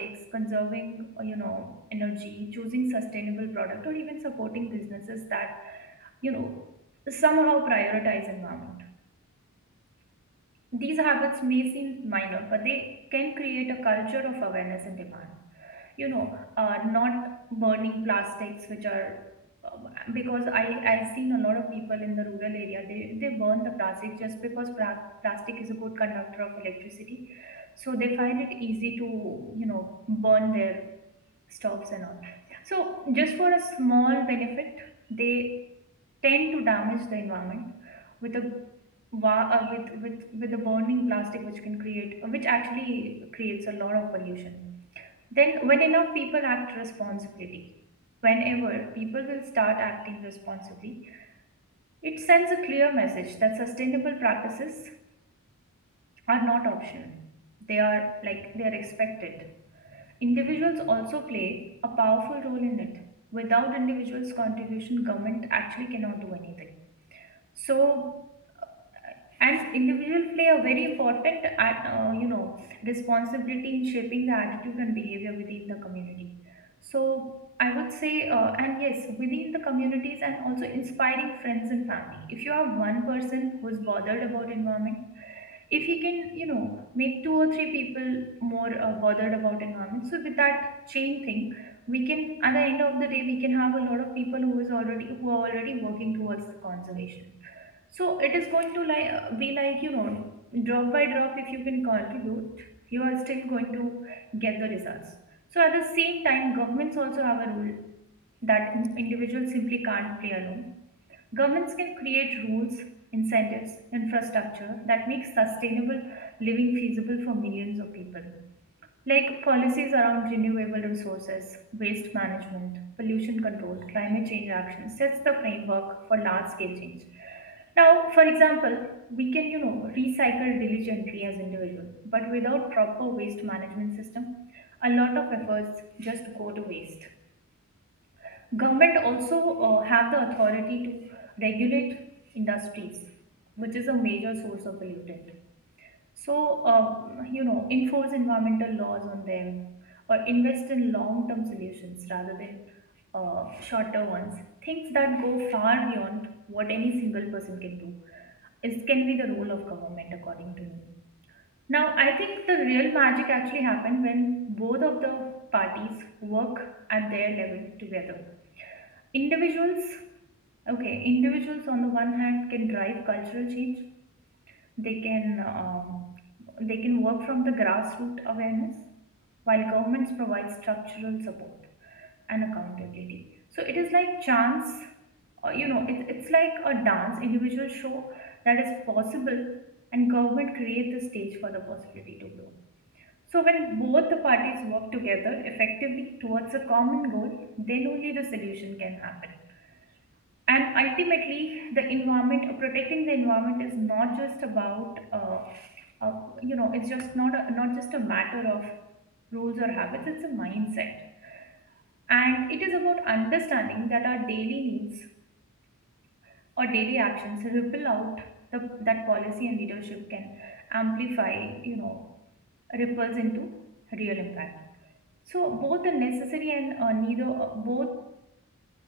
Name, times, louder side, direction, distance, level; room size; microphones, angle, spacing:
voice 1, 0.0-6.6 7.1-8.8 10.7-19.2 19.6-30.8 31.6-35.5 36.2-38.6 39.1-47.6 48.2-51.3 52.0-54.9 56.3-57.2 57.7-59.4 59.9-63.0 63.3-66.7 67.1-67.3 67.6-68.2 69.0-76.3 76.9-77.3 77.6-97.7 98.0-100.3 100.5-102.6 102.9-105.1 105.5-107.9 108.4-110.7 111.3-112.8 113.1-118.4 119.1-137.1 138.2-142.0 142.3-143.0 143.6-145.3 145.8-145.9 146.2-149.7 150.1-152.6 153.1-154.3 154.6-158.3 158.6-160.9 161.7-168.2 168.6-168.9 169.1-170.0 170.7-173.9 174.8-176.1 176.5-178.7 179.5-181.6 181.9-183.2 183.5-184.9 185.4-189.5 189.9-192.5 193.3-199.3 200.5-205.7 206.0-208.7 209.3-211.0 211.2-211.5 212.1-215.1 216.6-218.3 218.5-222.1 222.7-223.5 223.9-224.6 225.3-227.9, right 3 dB, 45° right, 3.3 m, -27 dB
29.5 x 15.0 x 9.9 m
head